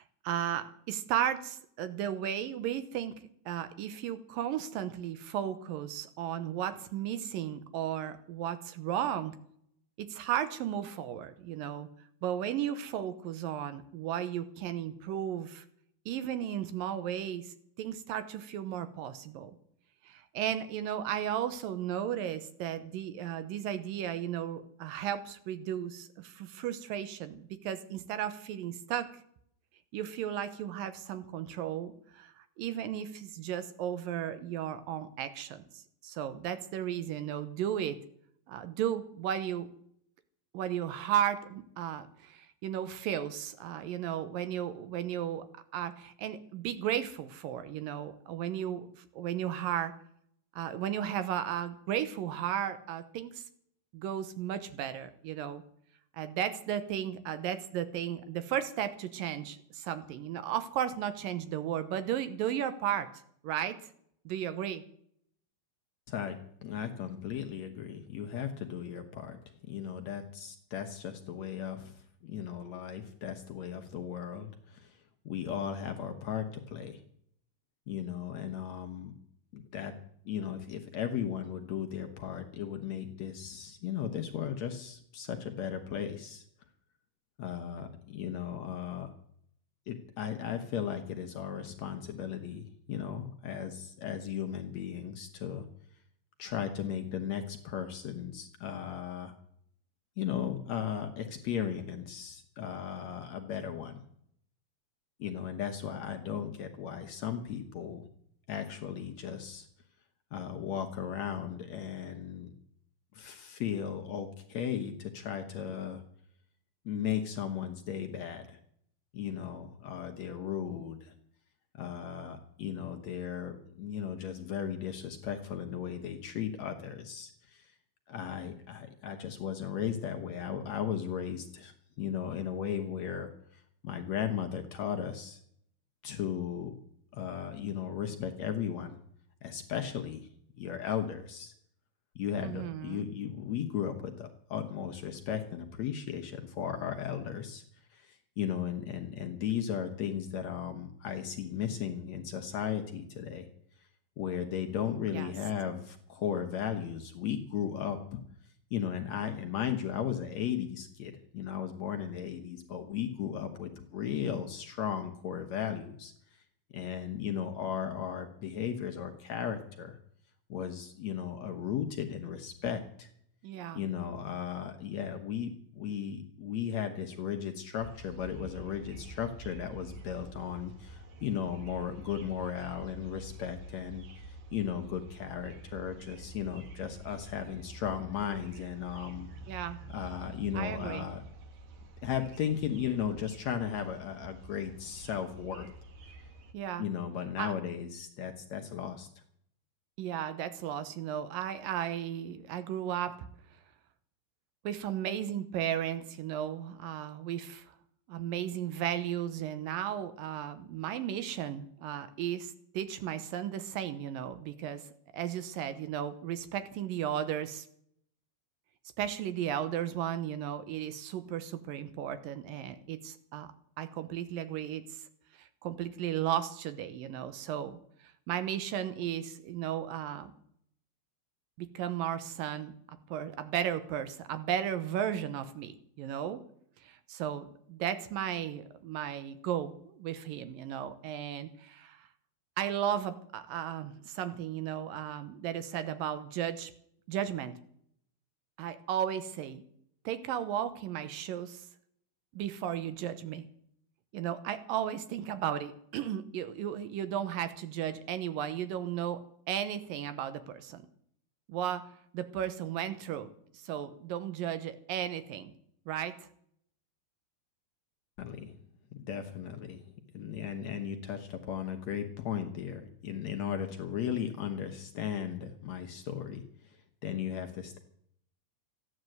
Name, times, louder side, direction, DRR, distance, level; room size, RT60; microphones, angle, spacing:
voice 1, 0.0-3.1 3.5-9.3 10.0-11.9 12.2-15.7 16.1-19.6 20.0-29.1 29.9-35.6 36.0-38.0 38.5-39.7 40.5-45.4 45.7-49.9 50.6-53.4 53.9-55.6 56.1-63.1 63.4-63.8 64.3-64.8 142.4-143.1 155.1-155.3 173.4-173.8 189.5-189.8 190.5-191.1 196.5-196.9 197.4-197.5 200.0-203.3 204.6-207.7 208.1-214.8 215.1-217.7 219.0-223.5 223.8-225.0 225.4-227.8 228.3-230.3 231.6-236.4 236.8-242.1 242.6-246.7 247.1-247.6 248.6-249.6 250.1-251.6 252.3-253.5 254.1-259.2 259.5-260.8 261.5-261.9 262.1-265.5 265.9-266.1, right 10 dB, 80° right, 12 dB, 2.7 m, -35 dB
voice 2, 66.1-72.0 72.2-75.0 75.3-77.0 77.9-79.1 79.5-79.9 80.3-86.4 87.4-89.1 89.9-95.7 96.4-99.3 100.2-104.0 105.2-108.1 108.5-109.7 110.3-112.5 113.1-116.0 116.9-118.6 119.1-121.1 121.7-127.7 128.1-135.4 136.0-136.8 137.1-139.0 139.4-140.3 140.6-141.5 142.2-147.6 147.9-153.5 154.2-158.2 158.7-166.4 166.7-170.0 170.5-173.1 173.7-189.3 189.9-191.2 192.0-195.7 196.8-199.1 268.2-268.6 268.9-276.4 277.0-277.8, left 9 dB, 65° left, 5 dB, 2.0 m, -36 dB
sound 1, 177.8-196.5, right 2 dB, 60° right, 2.7 m, -48 dB
14.5 x 10.5 x 7.8 m, 0.67 s
omnidirectional pair, 4.1 m